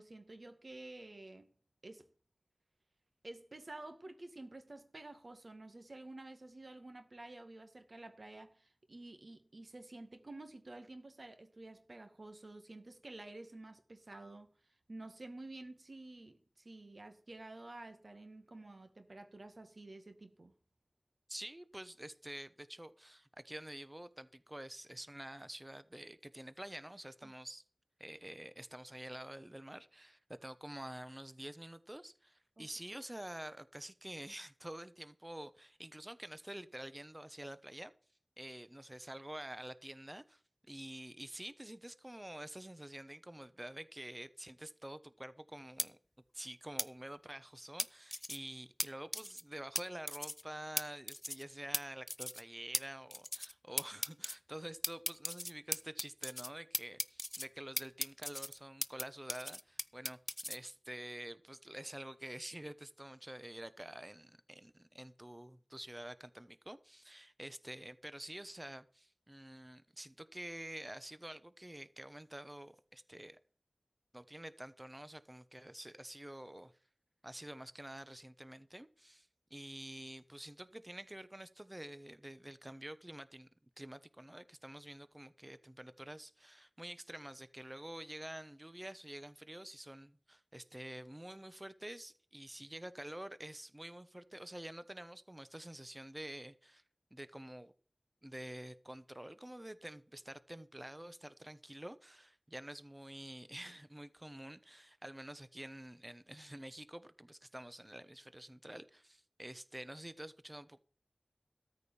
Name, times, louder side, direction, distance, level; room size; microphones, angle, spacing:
voice 1, 0.0-1.5 1.8-2.1 3.2-14.5 14.9-20.5 27.2-27.3 32.6-32.7, right 2 dB, 65° right, 2.0 m, -51 dB
voice 2, 21.3-27.6 28.0-37.9 38.4-46.0 46.3-60.2 60.5-73.4 74.1-76.7 77.2-83.5 83.8-96.8 97.1-97.7 98.2-110.8, right 1 dB, 25° right, 1.1 m, -48 dB
sound 1, 45.8-45.9 46.8-46.9 47.8-48.4 48.8-48.9 49.1-49.4 49.8-49.9 50.1-50.4 50.8-50.9 51.1-51.4 51.7-51.8 52.1-52.4 52.7-52.8 53.1-53.5 53.8-54.4 54.8-56.5 56.7-57.5 57.8-59.0 59.3-60.6, left 1 dB, 20° left, 0.6 m, -37 dB
13.5 x 5.3 x 8.7 m
wide cardioid pair, 50°, 0 cm